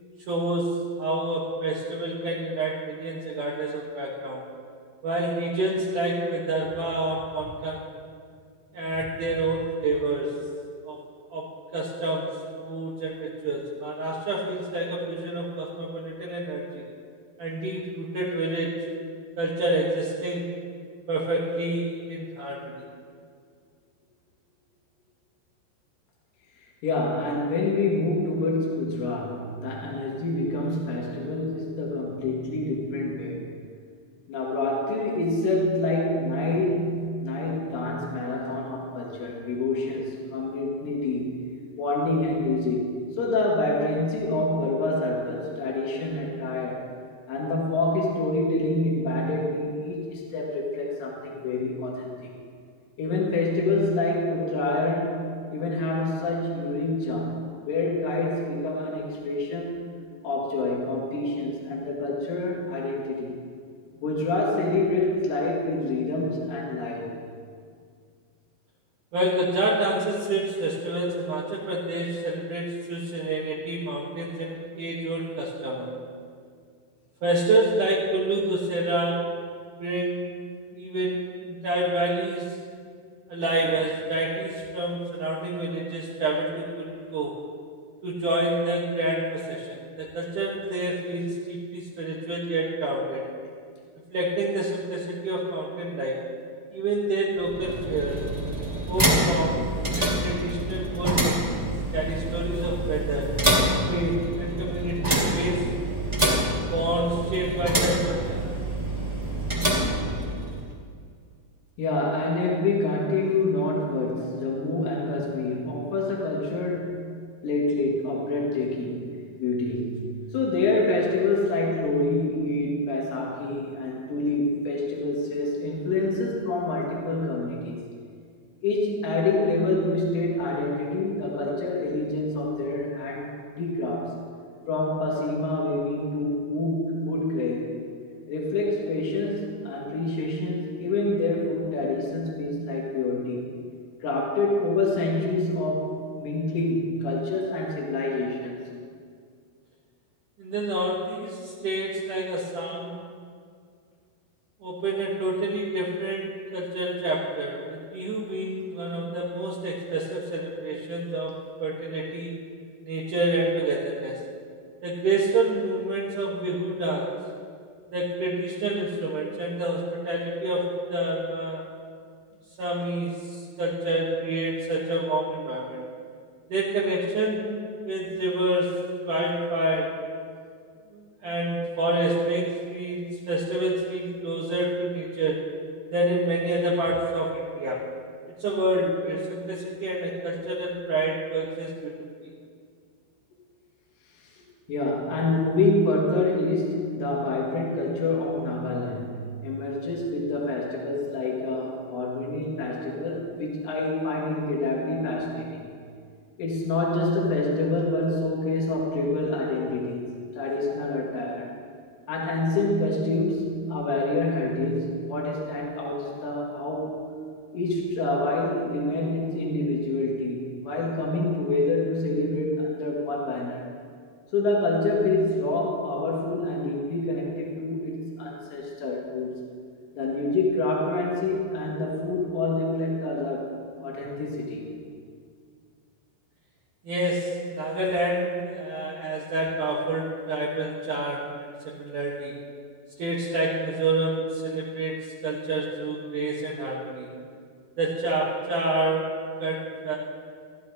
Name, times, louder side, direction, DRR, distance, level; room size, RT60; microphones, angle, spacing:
voice 1, 0.3-4.4 5.0-7.9 8.7-10.4 10.8-11.0 11.3-11.5 11.7-16.8 17.4-18.9 19.4-20.5 21.1-22.8 69.1-75.9 77.2-79.4 79.8-80.3 80.7-82.6 83.3-87.4 88.0-93.3 94.1-96.3 96.7-98.2 98.9-101.6 101.9-103.3 103.9-105.7 106.7-108.5 150.4-153.0 154.6-162.4 162.8-164.2 164.8-167.2 167.9-171.7 172.6-175.8 176.5-177.6 177.8-180.0 180.9-185.5 185.9-187.9 188.4-191.9 192.2-192.3 236.8-242.4 243.0-247.1 247.8-250.0, right 2 dB, 85° right, -4 dB, 1.8 m, -28 dB
voice 2, 26.8-33.5 34.3-41.4 41.8-46.9 47.3-52.3 53.0-59.8 60.2-63.4 64.0-67.1 111.8-119.1 119.4-127.8 128.6-134.2 134.7-137.8 138.3-143.5 144.0-148.6 194.2-194.4 194.7-205.7 206.4-210.0 210.3-211.5 212.1-217.0 217.5-223.6 224.3-229.3 230.0-233.5 233.8-234.7, left 2 dB, 70° left, -4 dB, 4.5 m, -27 dB
sound 1, 97.4-110.7, right 1 dB, 25° right, 0.8 m, -26 dB
23.0 x 14.5 x 2.9 m, 2.1 s
omnidirectional pair, 5.9 m